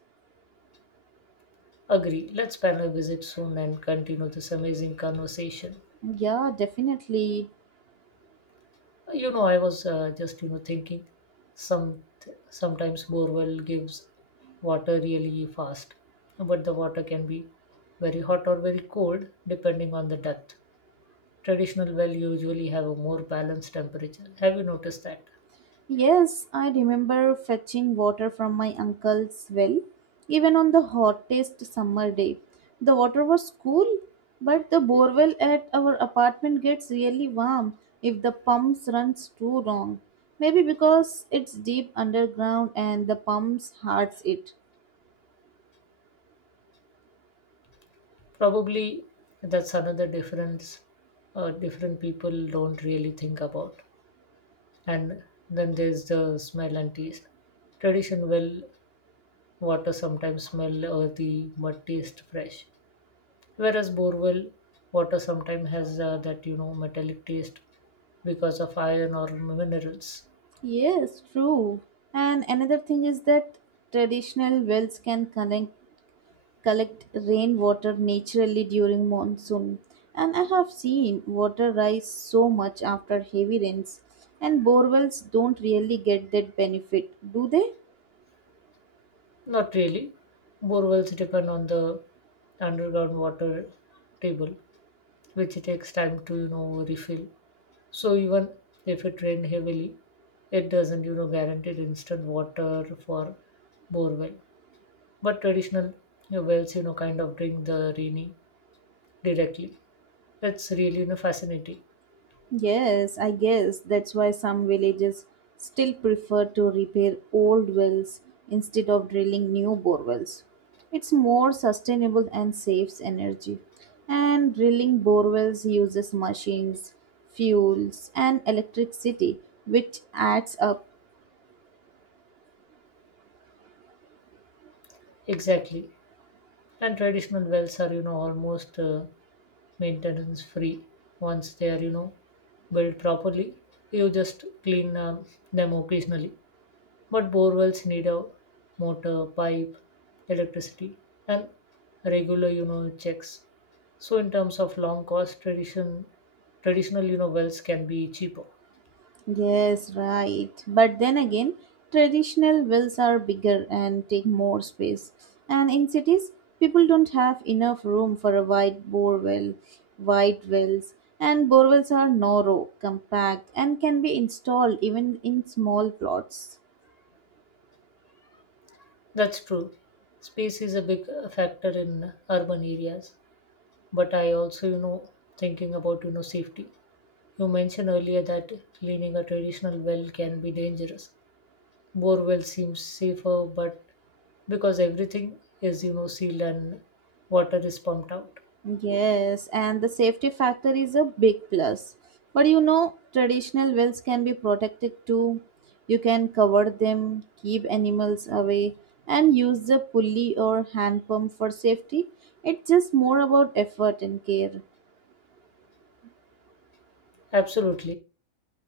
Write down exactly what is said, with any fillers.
Agree. Let's plan a visit soon and continue this amazing conversation. Yeah, definitely. You know, I was uh, just you know thinking, some sometimes borewell gives water really fast, but the water can be very hot or very cold depending on the depth. Traditional well usually have a more balanced temperature. Have you noticed that? Yes, I remember fetching water from my uncle's well, even on the hottest summer day. The water was cool, but the borewell at our apartment gets really warm if the pumps runs too long. Maybe because it's deep underground and the pumps hearts it. Probably that's another difference. Uh, different people don't really think about. And then there's the smell and taste. Traditional well water sometimes smell earthy but taste fresh, whereas borewell water sometimes has uh, that you know metallic taste because of iron or minerals. Yes, true. And another thing is that traditional wells can connect collect rainwater naturally during monsoon. And I have seen water rise so much after heavy rains. And borewells don't really get that benefit, do they? Not really. Borewells depend on the underground water table, which takes time to you know refill. So even if it rained heavily, it doesn't you know guarantee instant water for borewell. But traditional wells you know kind of bring the rainy directly. That's really you know fascinating. Yes, I guess that's why some villages still prefer to repair old wells instead of drilling new borewells. It's more sustainable and saves energy. And drilling borewells uses machines, fuels, and electricity, which adds up. Exactly. And traditional wells are you know almost uh, maintenance free once they are you know built properly. You just clean um, them occasionally. But borewells need a motor, pipe, electricity, and regular you know checks. So in terms of long cost, tradition traditional you know wells can be cheaper. Yes, right. But then again, traditional wells are bigger and take more space. And in cities, people don't have enough room for a wide bore well, wide wells. And bore wells are narrow, compact, and can be installed even in small plots. That's true. Space is a big uh, factor in urban areas, but I also you know thinking about you know safety. You mentioned earlier that cleaning a traditional well can be dangerous. Borewell seems safer, but because everything is you know sealed and water is pumped out. Yes, and the safety factor is a big plus. But you know, traditional wells can be protected too. You can cover them, keep animals away, and use the pulley or hand pump for safety. It's just more about effort and care. Absolutely.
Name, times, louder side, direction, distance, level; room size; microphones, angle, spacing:
voice 1, 1.9-5.8 9.1-11.0 11.6-12.0 12.3-14.0 14.6-15.8 16.4-17.4 18.0-20.4 21.4-25.2 48.4-49.0 49.4-50.8 51.3-53.7 54.9-55.2 55.5-57.2 57.8-58.7 59.6-62.6 63.6-64.5 64.9-67.5 68.2-70.2 89.5-90.1 90.6-92.0 92.6-93.7 94.2-94.6 95.3-97.3 97.9-98.5 98.9-99.9 100.5-103.3 103.9-104.4 105.2-105.9 106.3-108.3 109.2-109.7 110.4-111.8 135.3-135.9 136.8-139.1 139.8-140.8 141.2-142.1 142.7-143.5 143.9-145.3 145.5-146.3 147.1-148.3 148.8-149.7 150.3-150.9 151.3-151.5 152.0-153.4 154.0-156.1 156.6-158.4 179.1-179.7 180.4-183.1 183.9-185.1 185.4-186.7 187.4-191.1 191.9-193.7 194.5-196.8 197.3-198.3 217.3-217.9, left 2 dB, 25° left, 1.3 m, -27 dB
voice 2, 6.0-7.5 25.9-29.8 30.3-32.4 32.8-34.0 34.4-37.7 38.0-40.0 40.4-44.4 70.6-71.1 71.3-71.8 72.1-73.4 73.9-75.7 76.6-79.8 80.1-83.8 84.4-87.7 112.5-115.1 115.8-118.1 118.5-120.4 120.9-123.6 124.1-126.8 127.4-129.4 129.7-130.8 159.3-161.5 161.9-165.0 165.5-166.3 166.6-169.6 170.0-170.8 171.2-176.5 198.6-201.8 202.3-205.4 205.9-208.7 209.1-212.0 212.4-214.6, right 7 dB, 60° right, 0.7 m, -23 dB
11.5 x 5.5 x 2.4 m
omnidirectional pair, 1.6 m